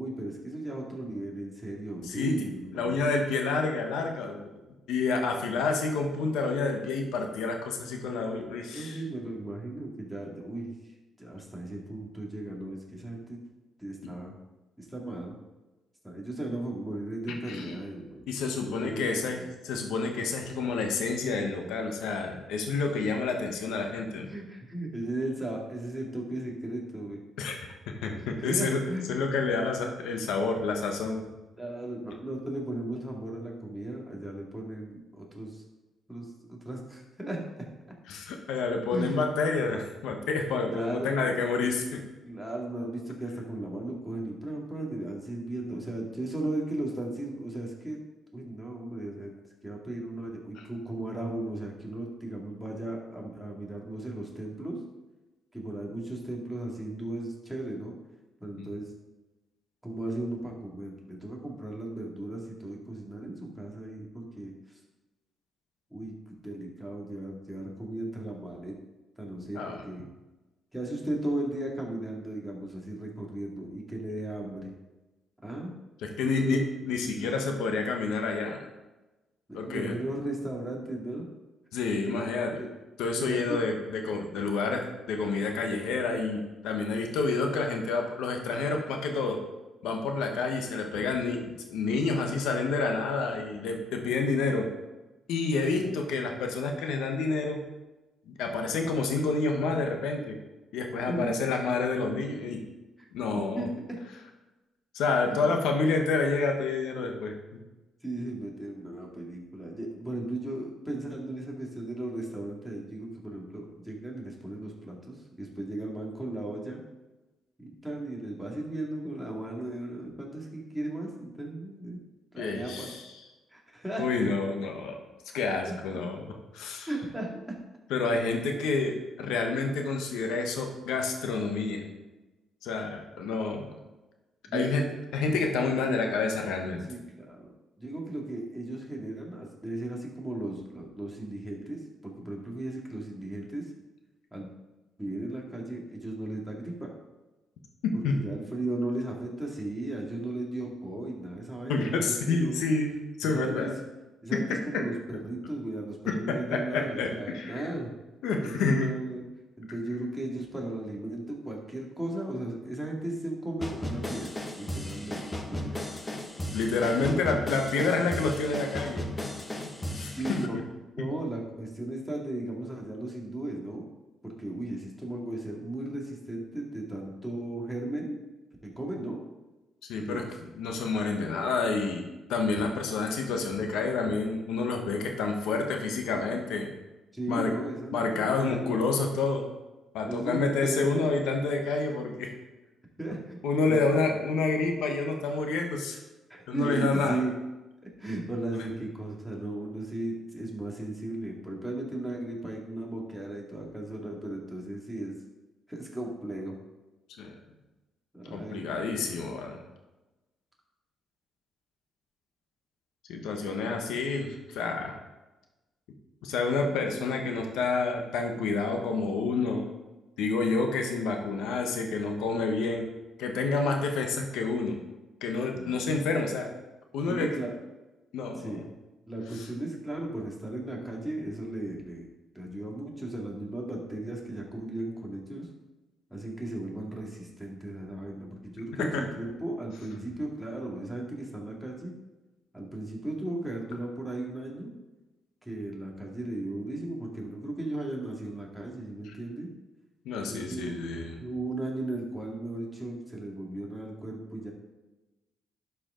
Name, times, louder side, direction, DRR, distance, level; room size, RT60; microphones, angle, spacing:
voice 1, 0.0-3.0 8.7-10.8 11.2-13.4 13.8-14.4 14.8-15.4 16.0-18.2 18.6-19.3 24.2-27.2 28.2-29.1 31.6-35.6 36.1-37.4 38.9-39.3 40.6-41.4 42.3-48.0 48.3-49.3 49.6-54.8 55.5-57.9 58.4-58.9 59.8-64.5 65.9-68.7 69.2-70.1 70.7-74.7 75.4-75.7 76.2-76.6 77.2-77.4 79.5-81.3 82.1-82.2 82.6-82.7 83.2-83.6 95.8-96.2 101.1-101.3 103.0-103.1 103.3-104.0 105.4-105.6 108.0-116.8 117.6-122.0 122.3-122.9 123.5-124.1 125.3-125.4 125.7-125.8 126.9-127.6 134.5-134.7 136.9-137.5 137.8-143.7 144.3-144.5 145.0-146.9 147.9-152.7 153.2-153.7 154.2-157.9 158.4-159.2 159.6-165.8 167.1-167.2 167.7-168.0 170.1-170.6 171.0-173.9 174.2-178.2 178.6-179.2 180.0-180.2 187.1-188.9 190.1-191.2 193.0-193.4 193.7-194.2 196.3-197.3 198.0-205.1 205.7-206.5 208.1-209.2 225.5-226.0 227.1-227.5 228.4-228.6 229.1-232.1 232.3-235.5 236.1-241.9 242.5-244.7 245.5-249.5 250.3-254.5, right 2 dB, 5° right, -2 dB, 2.2 m, -36 dB
voice 2, 2.0-2.4 2.7-4.5 4.9-9.0 17.4-17.7 18.3-19.4 19.6-24.3 27.4-27.6 27.9-28.8 29.1-31.3 38.1-42.0 58.6-58.7 69.5-69.8 76.0-78.6 79.5-80.0 81.7-82.6 83.0-89.4 89.8-94.7 95.3-97.6 98.3-100.4 100.7-102.6 103.1-103.7 104.9-107.6 122.4-123.0 124.0-125.0 125.3-126.2 126.5-126.9 127.9-131.8 132.6-133.7 134.5-134.8 135.1-136.8 148.0-148.2 151.7-152.9 153.2-153.7 154.3-154.4 156.1-157.7 158.2-158.9 166.5-169.1 169.9-170.4 179.9-180.2 180.6-182.0 182.3-186.7 187.3-187.5 187.9-189.4 189.9-192.3 193.4-196.0 196.5-197.2 198.5-198.7 207.2-207.3 208.3-209.6 213.1-214.9 216.2-219.7 220.2-222.9 223.2-224.8 225.2-226.5 226.9-227.3 228.1-228.6 238.9-239.0 239.9-240.0 249.1-249.2 250.0-251.1, left 4 dB, 90° left, 3 dB, 1.1 m, -29 dB
sound 1, 163.6-170.5, left 1 dB, 20° left, 1.1 m, -36 dB
11.5 x 4.9 x 3.8 m, 1.1 s
cardioid pair, 90°, 0 cm